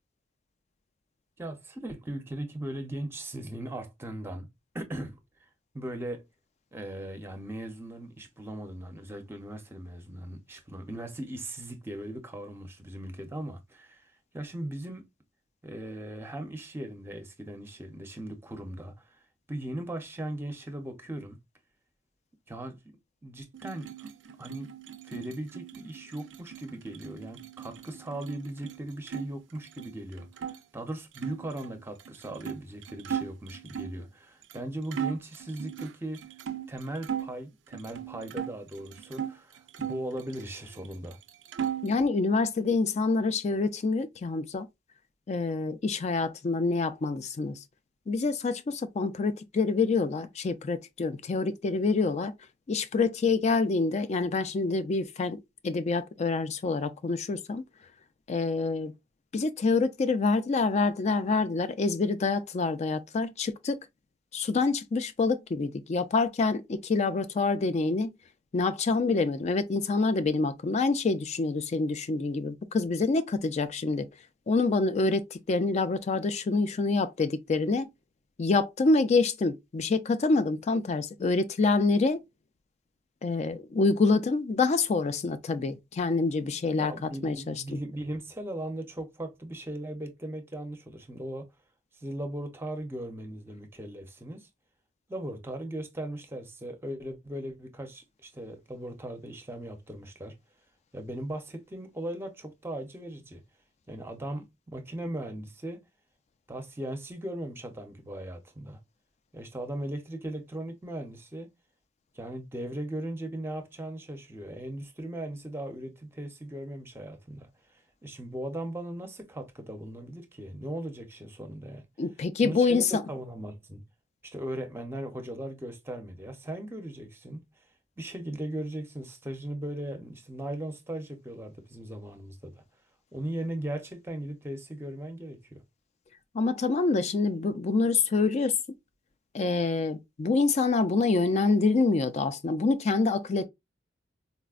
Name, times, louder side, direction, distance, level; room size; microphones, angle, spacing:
voice 1, 1.4-4.5 4.7-5.2 5.7-6.2 6.7-14.0 14.3-15.1 15.6-18.9 19.5-21.4 22.5-22.8 23.2-24.1 24.4-24.7 25.0-30.5 30.7-36.2 36.7-39.5 39.8-41.2 86.8-91.5 92.0-94.5 95.1-100.4 100.9-103.4 103.9-105.8 106.5-108.8 109.3-111.5 112.1-117.5 118.0-121.9 122.4-123.8 124.2-127.4 128.0-132.5 133.1-135.6, right 1 dB, 15° right, 0.6 m, -38 dB
sound 1, 23.5-29.3 29.6-30.6 31.1-34.0 34.5-34.6 34.9-37.3 37.7-39.3 39.7-40.9 41.1-42.0, right 9 dB, 75° right, 0.4 m, -38 dB
voice 2, 41.8-44.7 45.3-47.5 48.1-52.3 52.7-57.6 58.3-58.9 59.3-63.8 64.3-68.1 68.5-74.0 74.5-77.9 78.4-82.2 83.2-87.8 122.0-123.0 136.3-138.5 139.3-143.5, left 3 dB, 35° left, 0.3 m, -26 dB
4.0 x 2.1 x 2.4 m
head